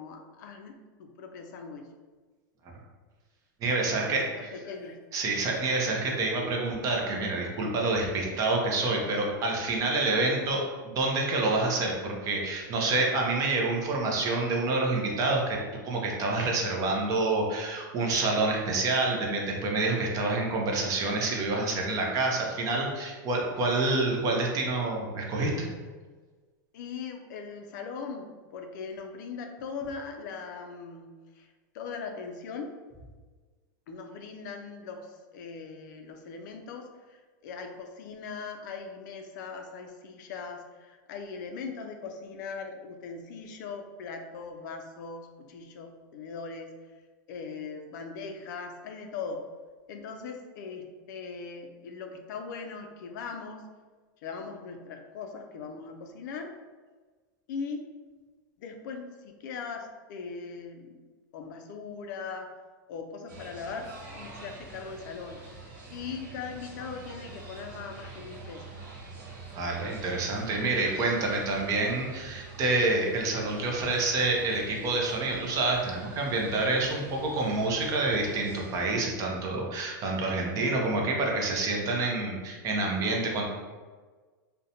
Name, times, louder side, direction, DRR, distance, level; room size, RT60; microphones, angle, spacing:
voice 1, 0.0-1.9 3.8-5.0 10.2-10.3 26.7-32.7 33.9-46.7 47.3-49.4 49.9-53.6 54.2-56.5 57.5-57.8 58.6-61.0 61.3-62.5 62.9-65.4 65.9-68.7 70.4-71.4, left 5 dB, 60° left, 4 dB, 0.4 m, -40 dB
voice 2, 3.6-4.2 5.1-15.6 15.8-25.7 69.5-83.4, right 2 dB, 30° right, -1 dB, 0.5 m, -27 dB
sound 1, 63.3-78.8, right 3 dB, 65° right, 1.1 m, -45 dB
2.5 x 2.1 x 2.7 m, 1.4 s
supercardioid pair, 140°, 11 cm